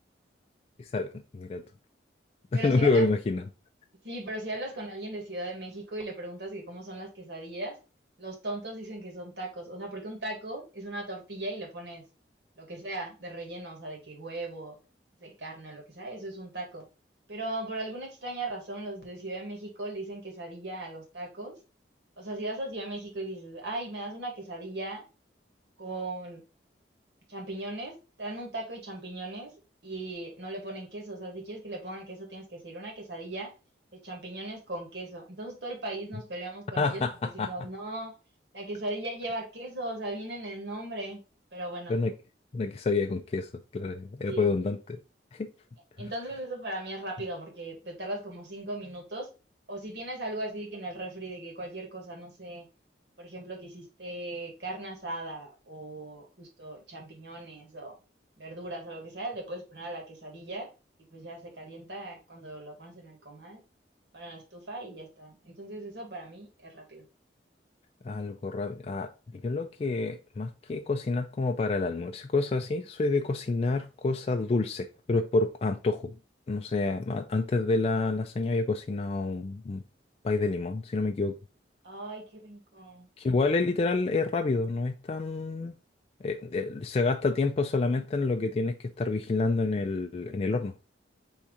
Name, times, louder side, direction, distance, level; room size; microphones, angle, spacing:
voice 1, 0.8-1.6 2.5-3.4 36.8-37.5 41.9-42.1 42.5-45.0 45.3-45.5 68.0-76.2 76.5-79.8 80.2-81.3 83.2-85.7 86.2-90.7, left 3 dB, 35° left, 0.3 m, -28 dB
voice 2, 2.5-3.1 4.0-7.8 8.2-12.0 12.6-14.8 15.2-16.9 17.3-21.6 22.2-25.0 25.8-26.4 27.3-29.5 29.8-33.5 33.9-38.2 38.5-41.2 41.5-42.0 44.3-44.5 46.0-49.3 49.7-52.7 53.2-57.9 58.4-60.7 61.1-63.6 64.1-67.1 81.8-83.1, right 1 dB, 70° right, 1.5 m, -38 dB
3.6 x 2.8 x 4.6 m
head